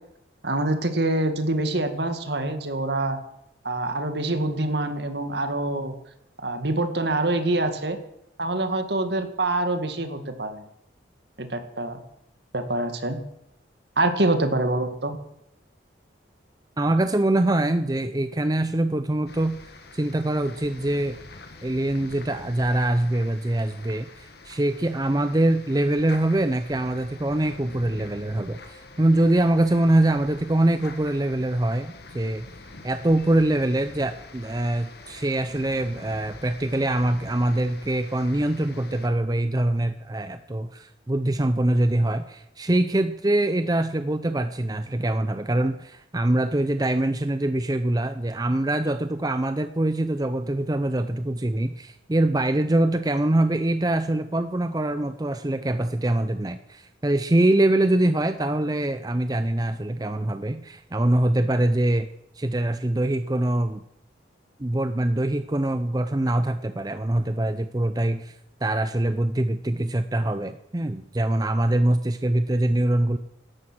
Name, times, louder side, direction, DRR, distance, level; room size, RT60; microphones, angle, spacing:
voice 1, 0.4-3.2 3.6-5.9 6.4-8.0 8.4-10.6 11.4-12.0 12.5-13.2 14.0-15.2, right 2 dB, 60° right, 8 dB, 2.0 m, -25 dB
voice 2, 16.8-19.6 19.9-21.2 21.6-32.4 32.8-62.1 62.4-63.8 64.6-68.4 68.6-73.2, right 1 dB, 20° right, 10 dB, 0.6 m, -24 dB
sound 1, 19.3-39.1, left 2 dB, 55° left, 1.9 m, -45 dB
17.5 x 13.0 x 6.3 m, 0.80 s
head